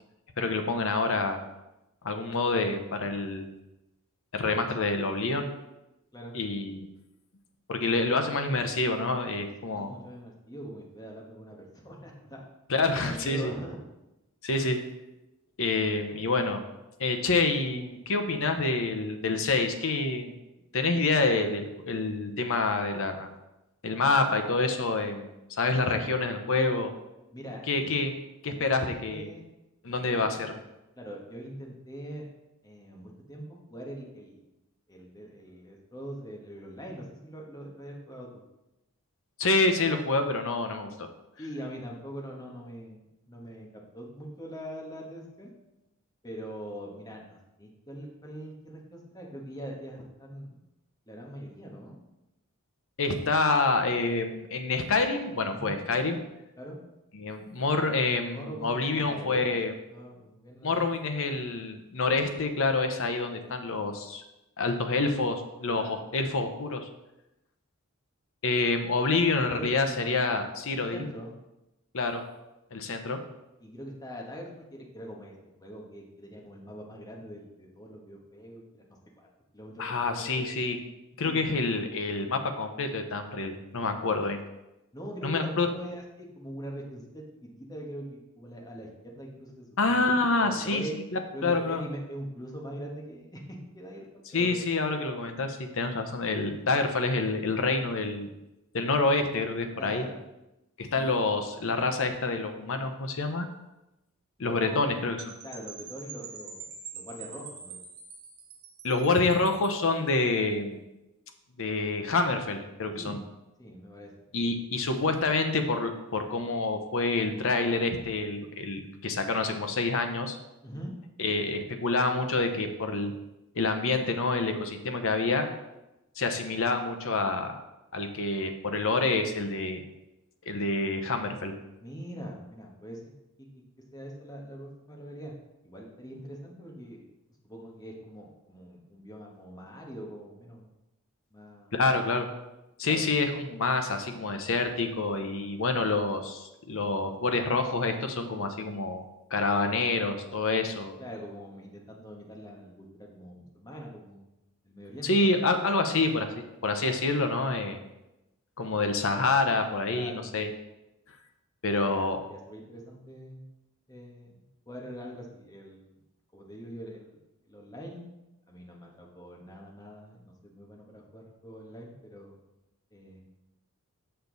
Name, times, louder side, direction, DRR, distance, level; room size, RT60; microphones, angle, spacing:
voice 1, 0.4-1.4 2.0-3.5 4.3-5.5 6.3-6.9 7.7-9.9 12.7-13.5 14.4-14.8 15.6-16.6 17.0-20.3 20.7-23.3 23.8-26.9 27.7-28.1 28.4-29.3 29.8-30.5 39.4-41.1 53.0-56.2 57.1-59.7 60.6-64.2 64.6-66.9 68.4-71.1 71.9-72.2 72.7-73.2 79.8-80.8 81.2-84.4 85.2-85.7 89.8-90.8 91.4-91.8 94.3-98.3 98.7-100.1 100.8-103.5 104.4-105.2 108.8-110.9 111.6-113.2 114.3-120.4 121.2-123.1 123.5-125.5 126.2-127.5 127.9-129.8 130.5-131.5 141.7-142.3 142.8-149.0 149.3-151.0 155.0-156.3 156.6-157.8 158.6-160.5 161.6-162.2, left 3 dB, 65° left, 6 dB, 0.9 m, -27 dB
voice 2, 9.6-12.4 12.8-13.8 27.3-28.0 28.5-29.4 29.9-30.4 31.0-32.3 32.6-34.4 34.9-38.4 41.4-45.5 46.2-50.6 51.1-52.0 55.5-55.8 56.6-56.8 58.3-60.8 65.7-66.0 69.4-70.3 70.6-71.3 73.6-75.3 75.6-79.3 79.5-80.5 81.2-81.4 84.9-86.0 86.4-90.1 90.4-91.0 91.3-94.5 99.8-100.2 104.4-104.9 105.4-106.7 106.9-107.8 113.0-113.2 113.6-114.1 120.6-120.9 131.8-133.0 133.4-133.6 133.9-135.3 135.6-137.1 137.4-140.7 141.3-141.7 142.9-143.0 151.0-154.3 154.6-155.3 159.9-160.3 161.7-163.4 163.9-165.8 166.3-167.2 167.5-168.0 168.5-172.3 172.9-173.2, equal, 15° left, -1 dB, 1.4 m, -43 dB
Percussion / Wind chime, 105.2-109.9, right 6 dB, 75° right, 1.2 m, -45 dB
6.9 x 6.8 x 4.0 m, 0.94 s
head